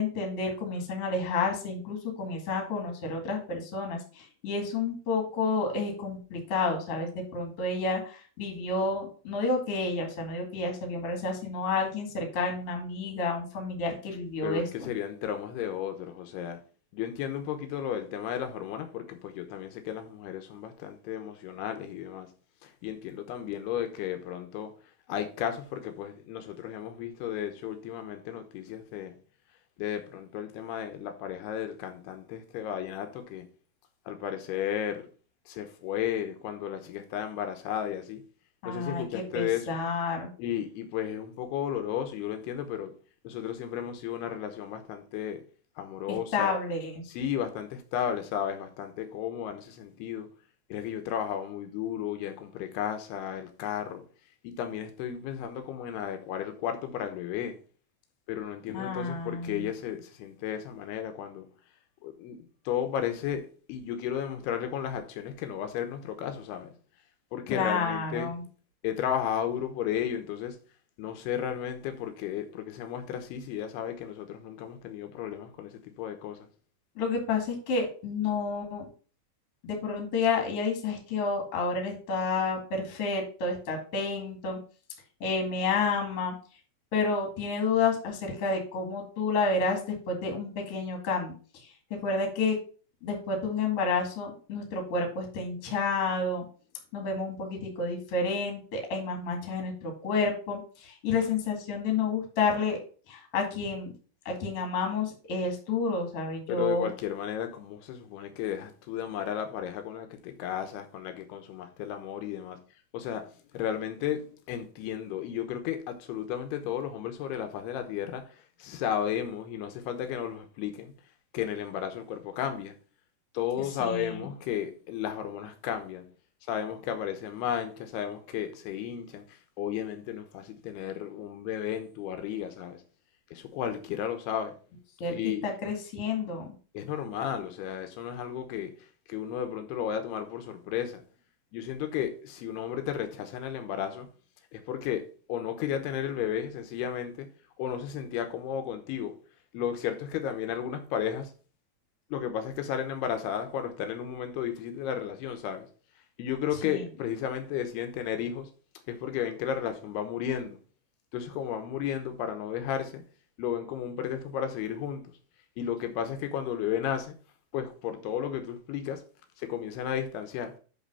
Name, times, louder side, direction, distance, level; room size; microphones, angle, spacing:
voice 1, 0.0-14.7 38.6-40.3 46.1-47.0 58.7-59.7 67.5-68.4 77.0-78.9 79.6-84.6 85.2-86.3 86.9-91.3 91.6-91.7 92.0-92.6 93.0-96.4 96.9-102.8 103.1-103.9 104.3-106.9 123.8-124.3 135.0-135.2 135.4-136.6 156.6-156.8, left 4 dB, 45° left, 2.0 m, -30 dB
voice 2, 14.4-16.6 16.9-22.3 22.6-24.7 25.1-29.2 29.8-33.5 34.1-35.1 35.5-38.2 38.7-39.7 40.4-42.9 43.2-45.4 45.8-46.6 47.1-50.3 50.7-54.0 54.4-57.6 58.3-61.5 62.0-66.7 67.3-68.3 68.8-70.6 71.0-76.5 106.5-112.6 112.9-113.3 113.5-120.9 121.3-122.7 123.3-126.1 126.5-132.8 133.3-134.6 135.1-135.5 136.7-141.0 141.5-144.1 144.5-147.3 147.6-149.2 149.5-151.3 152.1-155.7 156.2-158.5 158.9-160.6 161.1-163.0 163.4-165.1 165.6-167.2 167.5-169.0 169.4-170.5, left 9 dB, 75° left, 2.6 m, -33 dB
7.9 x 4.2 x 5.5 m
omnidirectional pair, 5.7 m